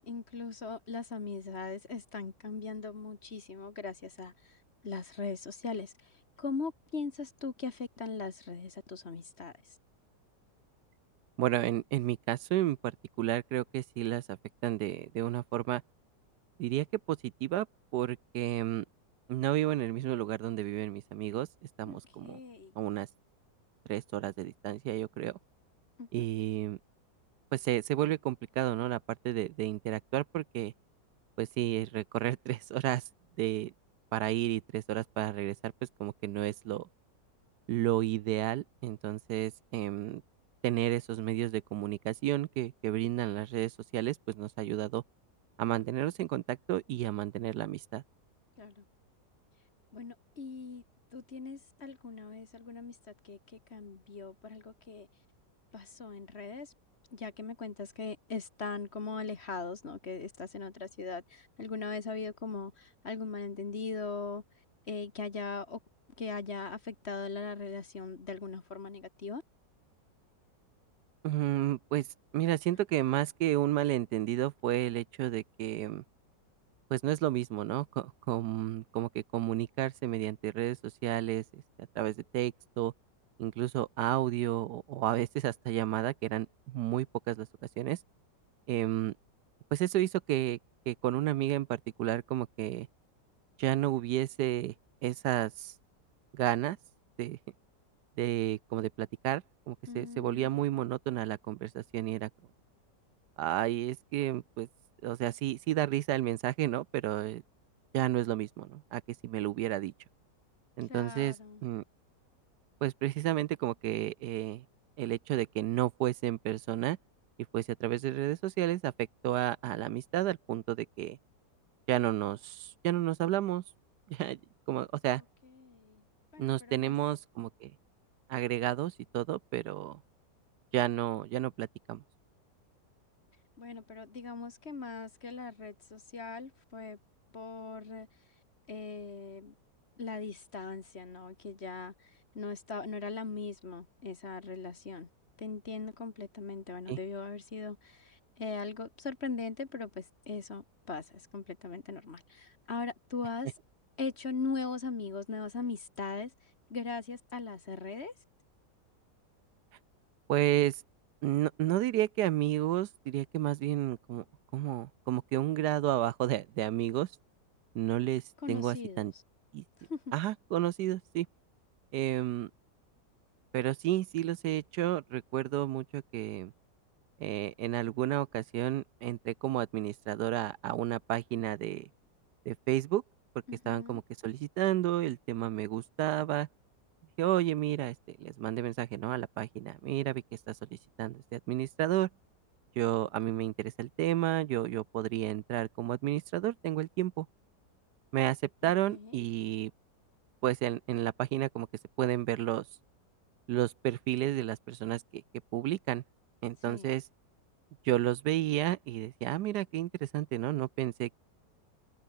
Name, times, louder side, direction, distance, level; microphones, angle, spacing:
voice 1, 0.1-4.6 4.8-5.9 6.4-9.5 21.9-22.7 26.0-26.3 48.6-48.8 49.9-50.8 51.1-53.4 53.7-55.1 55.7-56.7 57.1-64.4 64.9-65.8 66.2-69.4 99.9-100.5 110.9-111.6 125.0-125.2 125.6-126.0 126.3-126.9 133.6-137.0 137.3-138.1 138.7-139.5 140.0-142.1 142.4-145.1 145.4-153.5 154.0-156.3 156.7-158.1 168.4-169.1 169.9-170.0 183.5-184.0 198.6-199.2 206.7-206.9, left 4 dB, 40° left, 1.7 m, -40 dB
voice 2, 11.4-12.8 13.2-14.4 14.6-15.8 16.6-17.7 17.9-18.8 19.3-21.5 21.8-22.4 22.8-23.1 23.9-25.4 26.1-26.8 27.5-30.7 31.4-33.0 33.4-33.7 34.1-35.7 36.0-36.9 37.7-40.2 40.6-45.0 45.6-48.0 71.2-72.1 72.3-76.0 76.9-80.8 81.0-81.6 82.0-82.9 83.4-87.5 87.8-88.0 88.7-89.1 89.7-90.6 90.9-92.9 93.6-94.7 95.0-95.7 96.3-96.8 97.2-97.4 98.2-102.3 103.4-104.7 105.0-107.4 107.9-109.9 110.8-111.3 111.6-111.8 112.8-114.6 115.0-117.0 117.5-118.9 119.2-121.2 121.9-123.6 124.1-124.4 124.7-125.2 126.4-127.7 128.3-130.0 130.7-132.0 146.9-147.0 160.3-160.8 161.2-164.2 164.5-167.1 167.7-168.2 168.5-169.1 169.5-169.6 170.1-171.3 171.9-172.5 173.5-176.5 177.2-181.9 182.5-183.0 183.7-186.5 187.2-190.6 191.0-192.1 192.8-197.3 198.1-198.4 198.6-199.7 200.4-201.7 202.0-202.6 203.5-205.2 205.5-206.0 206.4-207.0 207.8-211.2, right 14 dB, 75° right, 1.1 m, -31 dB
omnidirectional pair, 1.9 m